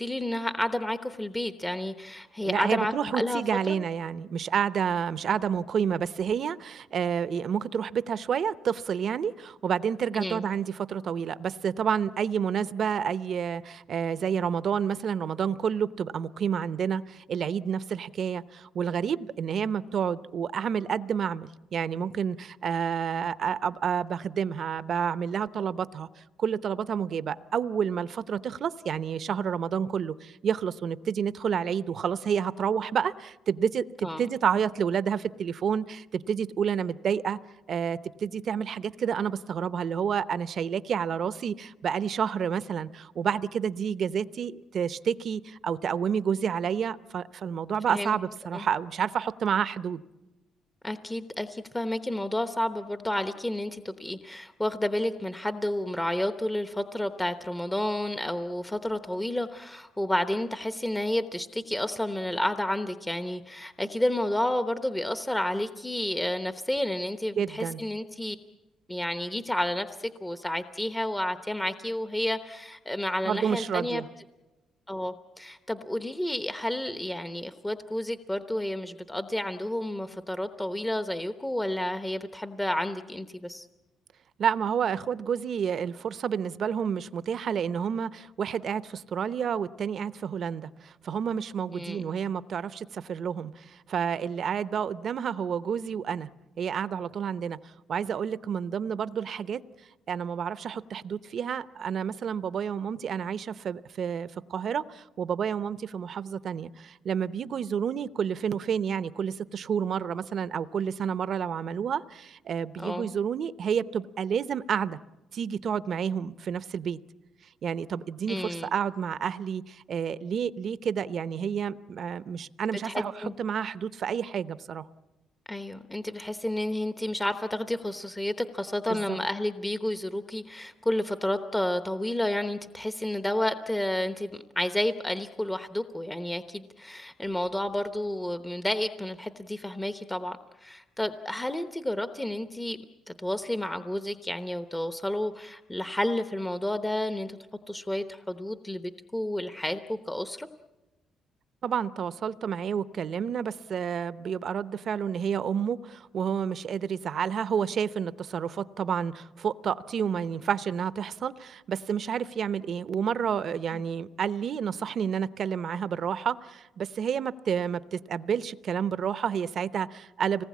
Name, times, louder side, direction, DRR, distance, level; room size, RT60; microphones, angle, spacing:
voice 1, 0.0-3.4 3.7-3.8 10.1-10.5 34.0-34.2 47.9-48.2 48.5-48.7 50.8-68.4 68.9-74.0 74.9-83.7 91.7-92.2 112.8-113.1 118.3-118.7 122.8-123.3 125.5-142.8 143.1-147.4 147.7-150.5, left 1 dB, 10° left, 9 dB, 0.9 m, -31 dB
voice 2, 2.4-37.4 37.7-50.0 67.4-67.8 73.2-74.1 84.4-96.3 96.6-97.6 97.9-99.6 100.1-115.0 115.3-117.0 117.6-124.8 128.9-129.2 151.6-170.4, right 7 dB, 60° right, 15 dB, 0.7 m, -29 dB
25.5 x 19.5 x 8.4 m, 1.1 s
cardioid pair, 90°, 0 cm